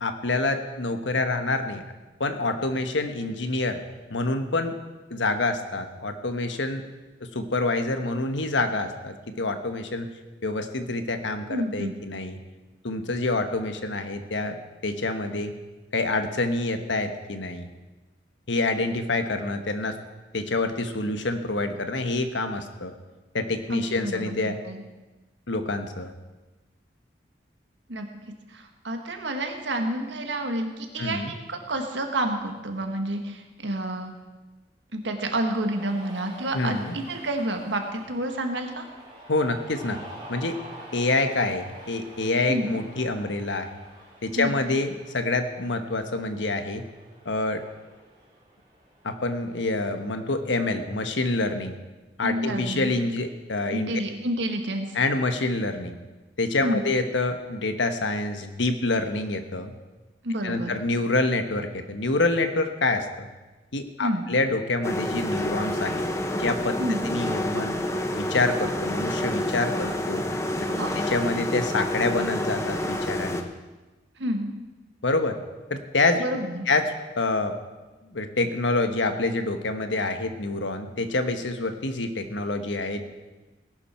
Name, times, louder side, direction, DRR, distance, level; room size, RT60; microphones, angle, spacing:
voice 1, 0.0-1.8 2.2-3.8 4.1-4.8 5.1-6.8 7.2-10.1 10.4-12.4 12.8-14.6 14.8-15.5 15.9-17.7 18.5-20.0 20.3-22.9 23.3-24.6 25.5-26.1 31.0-31.3 36.5-37.0 39.3-40.0 40.3-40.6 40.9-43.7 44.2-46.8 47.2-47.6 49.0-51.8 52.2-53.9 54.9-56.0 56.4-59.7 60.4-63.3 63.7-66.0 66.4-66.8 67.0-67.8 68.1-70.2 70.6-70.7 70.9-73.5 75.0-75.4 75.7-76.2 76.7-77.5 78.0-83.0, left 2 dB, 80° left, 7 dB, 1.3 m, -27 dB
voice 2, 11.5-12.0 23.7-24.8 27.9-28.1 28.5-34.1 34.9-38.9 42.5-42.7 44.4-44.5 52.2-52.9 53.7-54.9 56.6-56.8 60.2-60.8 64.0-64.3 66.8-67.1 70.7-71.0 74.2-74.5 76.2-76.7, right 1 dB, 75° right, 4 dB, 1.7 m, -29 dB
Cheering, 35.4-50.2, right 1 dB, 25° right, 3.4 m, -47 dB
sound 1, 64.8-73.4, left 1 dB, 15° left, 0.8 m, -28 dB
19.0 x 11.0 x 4.4 m, 1.2 s
head